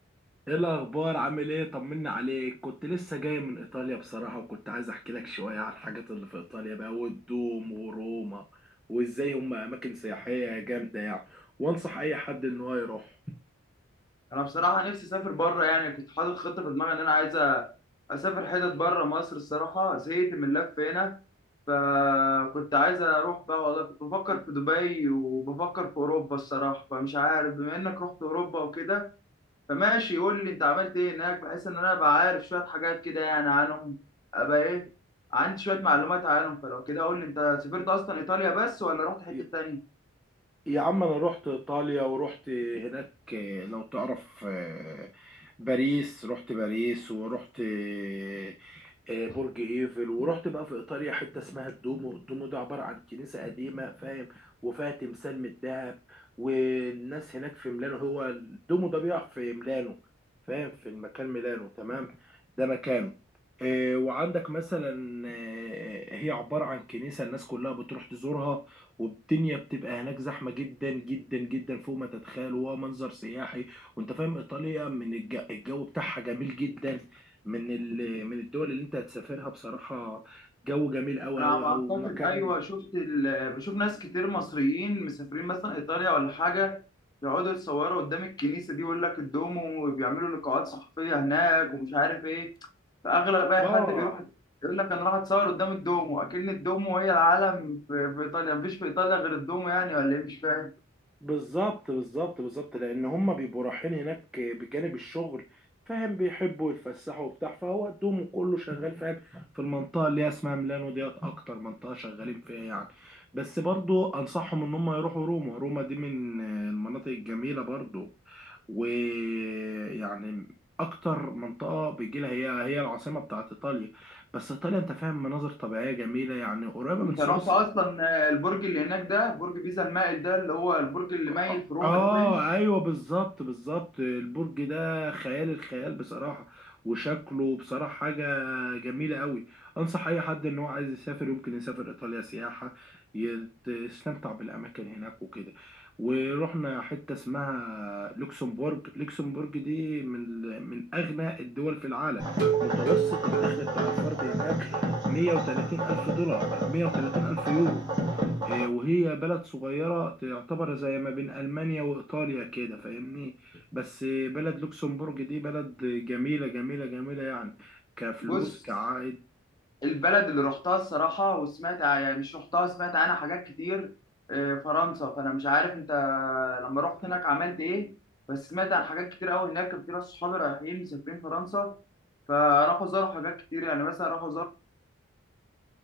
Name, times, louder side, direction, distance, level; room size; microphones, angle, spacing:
voice 1, 0.5-8.4 8.9-13.4 39.3-39.5 40.7-60.0 60.5-63.1 63.6-82.5 93.6-94.2 101.2-120.5 120.8-127.6 131.3-157.8 158.1-169.2, equal, ahead, 0.4 m, -32 dB
voice 2, 14.3-17.7 18.1-21.2 21.7-29.1 29.7-34.0 34.3-34.9 35.3-39.8 81.4-86.8 87.2-92.5 93.0-94.2 94.6-100.7 127.0-132.4 168.3-168.5 169.8-173.9 174.3-177.9 178.3-181.8 182.3-184.4, left 2 dB, 20° left, 0.8 m, -28 dB
sound 1, 152.2-158.7, right 1 dB, 20° right, 0.9 m, -30 dB
sound 2, 152.3-154.9 155.2-155.3 155.6-155.7 156.1-156.2, right 8 dB, 45° right, 2.0 m, -29 dB
5.2 x 3.5 x 2.8 m
head